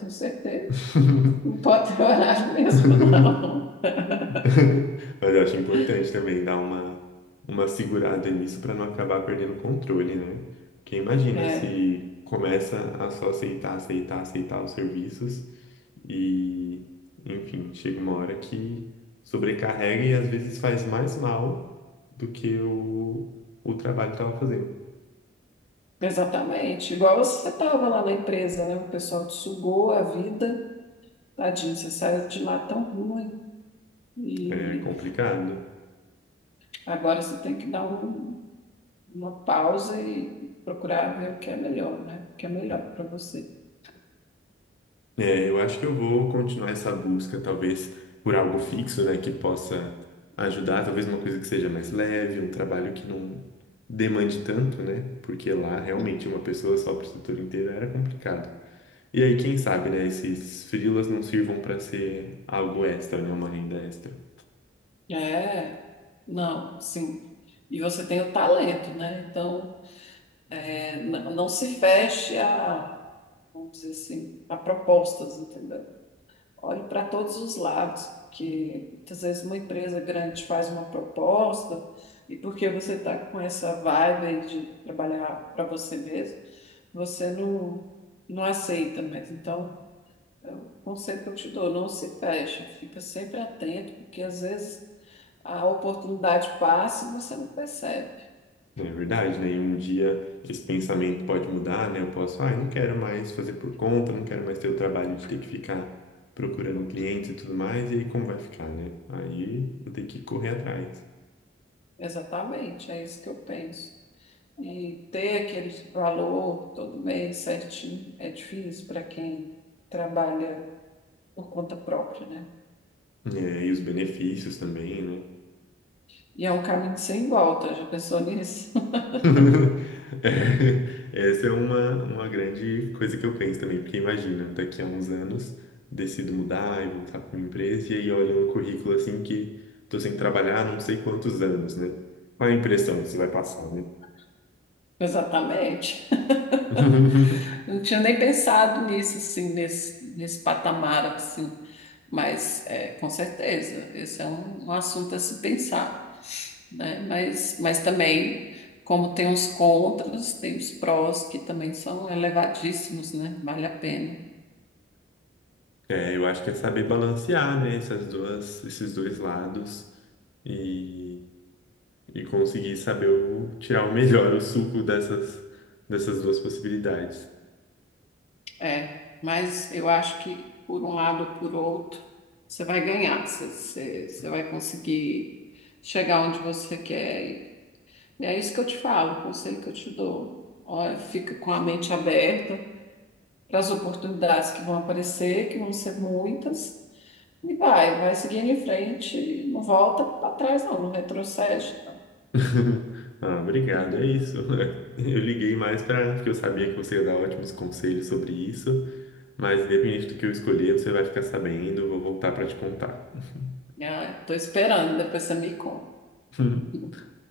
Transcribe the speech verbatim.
Você não pode trabalhar mesmo, não. Mas eu acho importante também dar uma, uma segurada nisso para não acabar perdendo o controle, né? Porque imagina É, se começa a só aceitar, aceitar, aceitar os serviços e, enfim, chega uma hora que sobrecarrega e às vezes faz mais mal do que o, o trabalho que estava fazendo. exatamente. Igual você estava lá na empresa, né? O pessoal te sugou a vida. Tadinho, você saiu de lá tão ruim. É E complicado. agora você tem que dar um- uma pausa e procurar ver o que é melhor, né? O que é melhor para você. É, eu acho que eu vou continuar essa busca, talvez por algo fixo, né, que possa ajudar, talvez uma coisa que seja mais leve, um trabalho que não demande tanto, né? Porque lá realmente uma pessoa só para o setor inteiro era complicado. E aí, quem sabe, né, esses freelas não sirvam para ser algo extra, né, uma renda extra. É, não, sim. E você tem o talento, né? Então, é, n- não se feche a, vamos dizer assim, a propostas, entendeu? Olhe para todos os lados, porque muitas vezes uma empresa grande faz uma proposta e porque você está com essa vibe aí de trabalhar para você mesmo, você não, não aceita, mas então, é o conselho que eu te dou, não se feche, fica sempre atento, porque às vezes a oportunidade passa e você não percebe. É verdade, né? E um dia esse pensamento pode mudar, né? Eu posso, ah, eu não quero mais fazer por conta, não quero mais ter o trabalho de ter que ficar procurando clientes e tudo mais, e aí como vai ficar, né? Aí vou ter que correr atrás. Exatamente, é isso que eu penso. E ter aquele valor todo mês certinho é difícil para quem trabalha por conta própria, né? É, e os benefícios também, né? E é um caminho sem volta, já pensou nisso? É, essa é uma, uma grande coisa que eu penso também, porque imagina, daqui a uns anos decido mudar e voltar para uma empresa, e aí olha um currículo assim que estou sem trabalhar há não sei quantos anos, né? Qual a impressão que você vai passar, né? Exatamente. Não tinha nem pensado nisso, assim, nesse, nesse patamar, assim. Mas, é, com certeza, esse é um, um assunto a se pensar, né? Mas, mas também, como tem os contras, tem os prós que também são elevadíssimos, né? Vale a pena. É, eu acho que é saber balancear, né, essas duas, esses dois lados e, e conseguir saber o, tirar o melhor, o suco dessas, dessas duas possibilidades. É, mas eu acho que por um lado ou por outro, você vai ganhar, você, você, você vai conseguir chegar onde você quer. E é isso que eu te falo, o conselho que eu te dou. Olha, fica com a mente aberta para as oportunidades que vão aparecer, que vão ser muitas, e vai, vai seguindo em frente, não volta para trás não, não retrocede. Ah, obrigado, é isso. Eu liguei mais para porque eu sabia que você ia dar ótimos conselhos sobre isso, mas independente do que eu escolher, você vai ficar sabendo, eu vou voltar para te contar. Estou esperando, depois você me conta.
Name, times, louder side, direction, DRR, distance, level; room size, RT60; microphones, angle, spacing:
voice 1, 0.0-0.7 1.4-4.5 5.7-5.9 11.3-11.8 26.0-30.6 31.4-33.4 34.2-34.8 36.9-38.4 39.1-40.3 40.7-43.5 52.2-52.4 56.0-56.1 65.1-65.8 66.3-67.2 67.7-70.2 70.5-73.0 73.5-75.8 76.6-81.8 82.3-86.3 86.9-87.8 88.3-89.8 90.4-92.7 93.0-93.9 94.1-94.8 95.4-98.1 106.7-106.9 112.0-113.9 114.6-119.5 119.9-120.7 121.4-122.5 126.4-129.2 145.0-146.9 147.1-155.9 156.2-164.2 178.6-178.9 179.2-182.0 182.5-185.3 185.8-187.4 188.2-190.3 190.7-192.6 193.5-196.7 197.4-202.0 203.7-204.1 213.8-215.8 216.7-216.9, left 2 dB, 35° left, 7 dB, 0.6 m, -26 dB
voice 2, 0.7-1.5 2.7-3.3 4.1-7.0 7.5-10.5 10.9-15.4 16.0-16.8 17.2-18.8 19.3-21.6 22.2-23.3 23.6-24.8 34.5-35.6 45.2-47.9 48.2-49.9 50.4-53.4 53.9-58.5 59.1-64.2 98.8-105.9 106.4-110.9 123.2-125.3 129.2-135.5 135.9-139.5 139.9-142.0 142.4-143.9 146.8-147.4 165.9-169.8 170.5-171.2 172.1-175.4 175.9-177.2 202.3-208.9 209.4-213.5 216.3-216.7, left 3 dB, 80° left, 9 dB, 0.6 m, -25 dB
12.0 x 4.9 x 4.6 m, 1.2 s
head